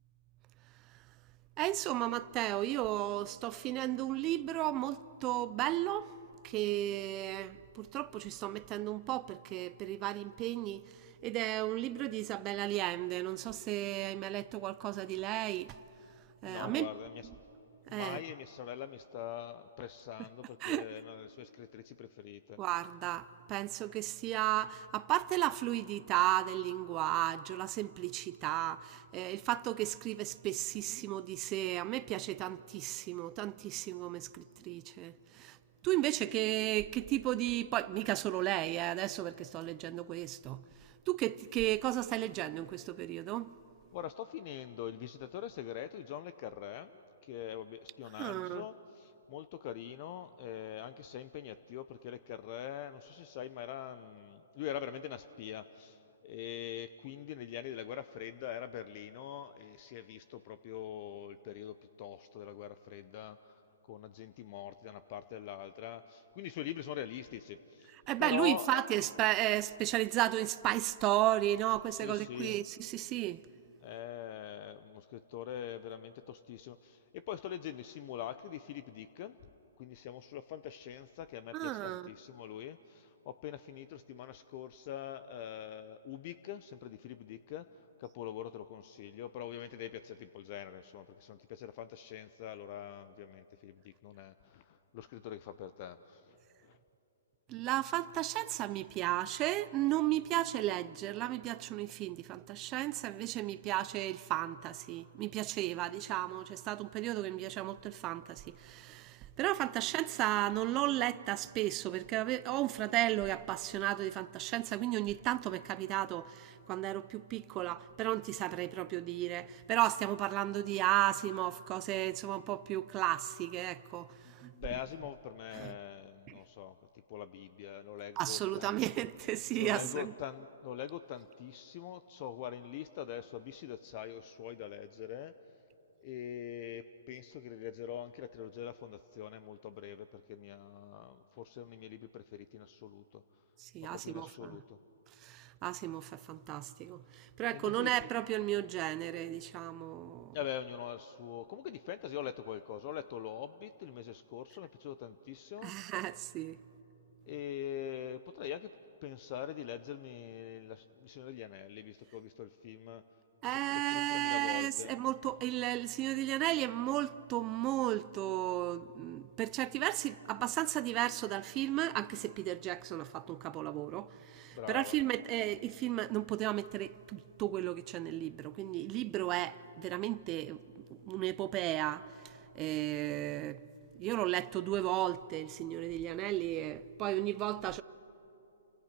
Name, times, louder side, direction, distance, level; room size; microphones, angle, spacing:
voice 1, 1.6-6.1 6.4-10.8 11.2-15.8 16.4-16.9 17.9-18.2 20.6-20.9 22.6-35.6 35.8-40.6 41.1-43.5 48.2-48.6 68.1-73.4 81.5-82.1 97.5-124.1 124.4-124.5 125.6-125.7 128.2-130.1 143.6-144.6 145.2-150.4 155.6-156.6 163.4-180.6 180.9-182.0 182.5-183.6 184.0-187.8, right 15 dB, 30° right, 0.5 m, -34 dB
voice 2, 16.4-17.3 17.9-22.6 43.9-63.6 63.9-67.9 68.2-68.8 72.0-72.6 73.8-79.4 79.8-87.7 88.0-96.4 96.6-96.8 124.2-126.8 127.1-128.7 129.5-135.3 136.0-143.2 143.8-144.8 147.5-147.9 150.3-155.8 157.3-158.8 159.0-163.0 163.4-164.9 174.5-175.0, left 10 dB, 45° left, 0.7 m, -43 dB
29.0 x 26.5 x 6.0 m
hypercardioid pair, 135°, 0 cm